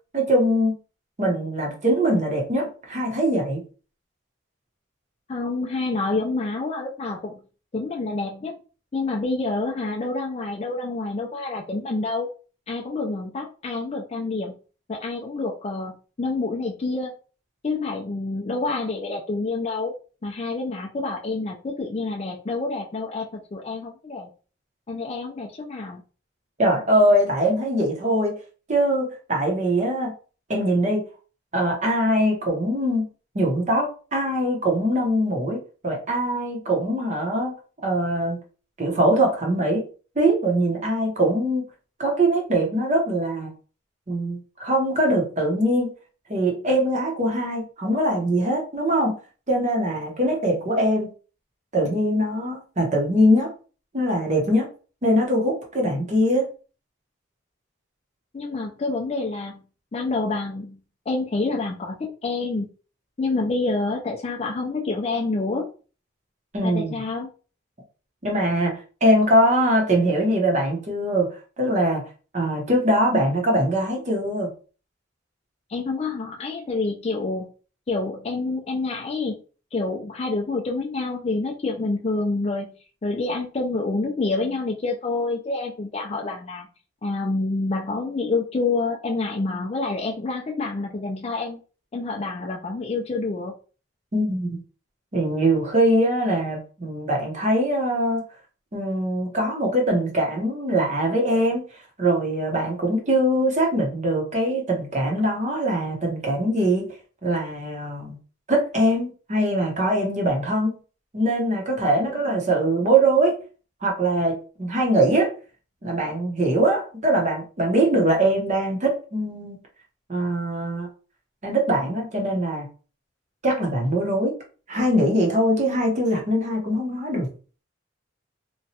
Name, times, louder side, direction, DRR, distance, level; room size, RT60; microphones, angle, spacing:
voice 1, 0.1-0.7 1.2-3.6 26.6-28.3 28.7-30.1 30.5-31.0 31.5-33.1 33.3-37.5 37.8-38.4 38.8-39.8 40.2-41.6 42.0-43.5 44.1-45.9 46.3-49.1 49.5-51.1 51.7-53.5 53.9-54.7 55.0-56.5 66.5-67.0 68.2-71.3 71.6-72.0 72.3-74.5 94.1-94.6 95.1-98.2 98.7-101.6 102.0-106.8 107.2-108.2 108.5-110.7 111.1-113.4 113.8-115.3 115.8-119.6 120.1-120.9 121.4-122.7 123.4-124.3 124.7-127.3, right 1 dB, 35° right, 0 dB, 0.8 m, -22 dB
voice 2, 5.3-7.4 7.7-8.5 8.9-12.3 12.7-14.5 14.9-17.1 17.6-19.9 20.2-24.3 24.9-26.0 58.3-59.6 59.9-60.8 61.1-62.7 63.2-65.7 66.6-67.3 75.7-77.5 77.9-79.4 79.7-82.7 83.0-86.7 87.0-91.6 91.9-93.5 112.1-112.2, left 3 dB, 30° left, -1 dB, 0.4 m, -27 dB
3.0 x 2.2 x 2.8 m, 0.37 s
head